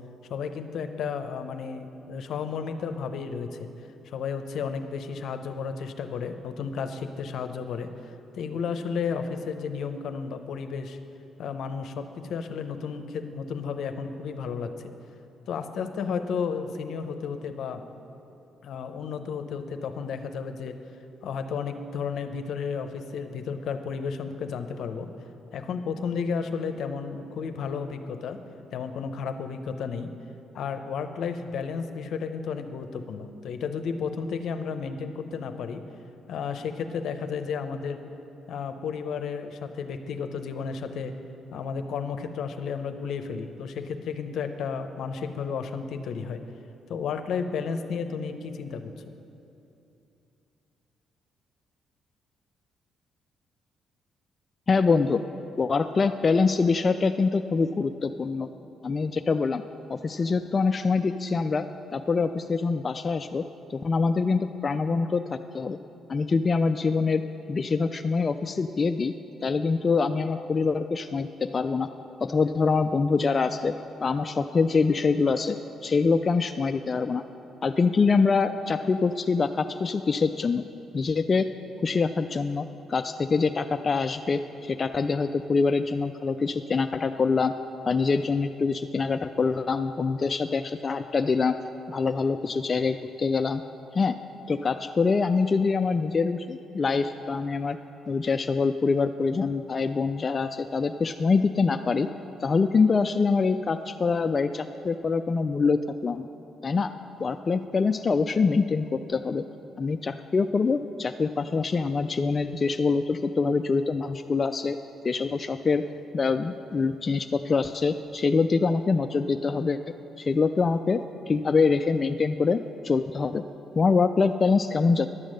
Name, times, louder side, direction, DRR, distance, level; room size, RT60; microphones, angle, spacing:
voice 1, 0.3-3.7 4.1-11.0 11.4-14.9 15.5-17.8 18.6-20.8 21.2-25.1 25.5-28.4 28.7-30.1 30.5-35.8 36.3-38.0 38.5-41.1 41.5-46.4 46.9-48.9, left 6 dB, 70° left, 8 dB, 0.7 m, -32 dB
voice 2, 54.7-55.2 55.6-58.5 58.8-59.6 59.9-61.7 61.9-63.4 63.7-65.8 66.1-67.2 67.5-69.1 69.4-71.9 72.2-73.7 74.0-77.2 77.6-80.6 80.9-81.5 81.8-87.5 87.9-91.6 91.9-93.6 93.9-94.2 94.5-97.8 98.1-102.1 102.4-106.3 106.6-106.9 107.2-109.4 109.8-114.8 115.0-115.8 116.1-119.8 120.2-121.0 121.3-123.4 123.8-125.1, left 4 dB, 35° left, 7 dB, 0.3 m, -25 dB
11.0 x 7.3 x 6.4 m, 2.8 s
cardioid pair, 90°, 0 cm